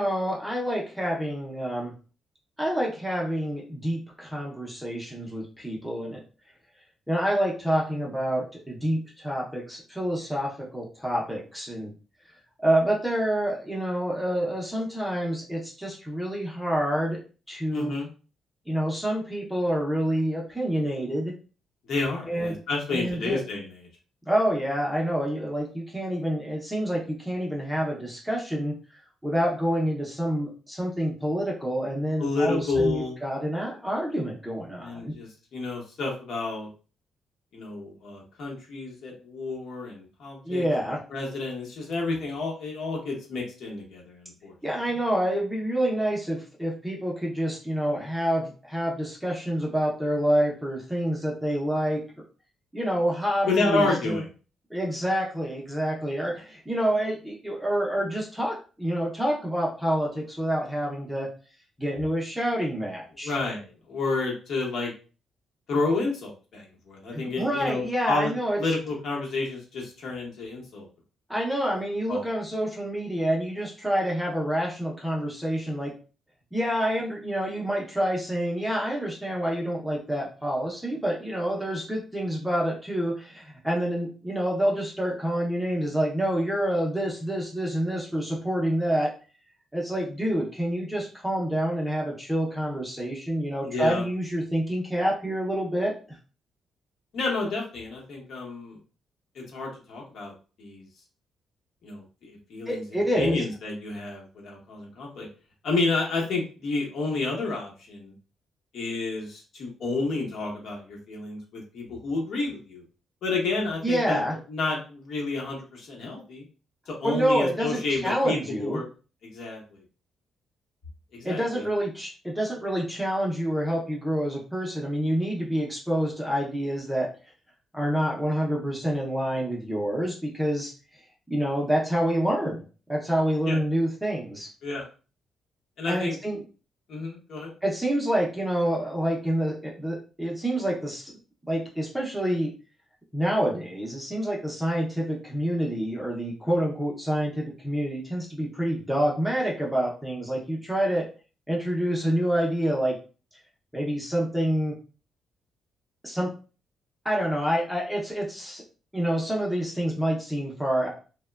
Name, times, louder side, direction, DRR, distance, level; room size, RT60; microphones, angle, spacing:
voice 1, 0.0-1.9 2.6-6.2 7.1-11.9 12.6-17.2 17.5-17.9 18.7-21.3 22.2-22.6 22.9-23.4 24.2-28.7 29.2-35.1 40.5-41.0 44.6-52.0 52.7-54.2 54.7-61.3 61.8-63.3 67.1-68.6 71.3-75.9 76.5-89.1 89.7-95.9 102.7-103.4 113.8-114.3 117.0-118.8 121.2-127.1 127.7-130.7 131.3-132.6 132.9-134.5 135.9-136.4 137.6-141.1 141.5-142.5 143.1-151.1 151.5-153.0 153.7-154.7 156.0-156.3 157.0-158.6 158.9-160.9, equal, 5° right, -3 dB, 0.5 m, -27 dB
voice 2, 17.7-18.1 21.9-23.8 32.2-33.1 34.8-36.7 37.5-40.7 41.1-44.5 53.5-54.3 63.2-64.9 65.7-70.9 72.1-72.2 93.6-94.0 97.1-98.8 99.3-100.3 100.6-100.9 101.8-105.3 105.6-108.1 108.7-112.8 113.2-114.2 114.5-116.4 116.9-118.8 119.3-119.8 121.1-121.7 133.4-133.6 134.6-134.9 135.8-136.1 136.9-137.5, left 3 dB, 60° left, -1 dB, 0.9 m, -30 dB
2.9 x 2.1 x 2.3 m, 0.36 s
cardioid pair, 170°, 0 cm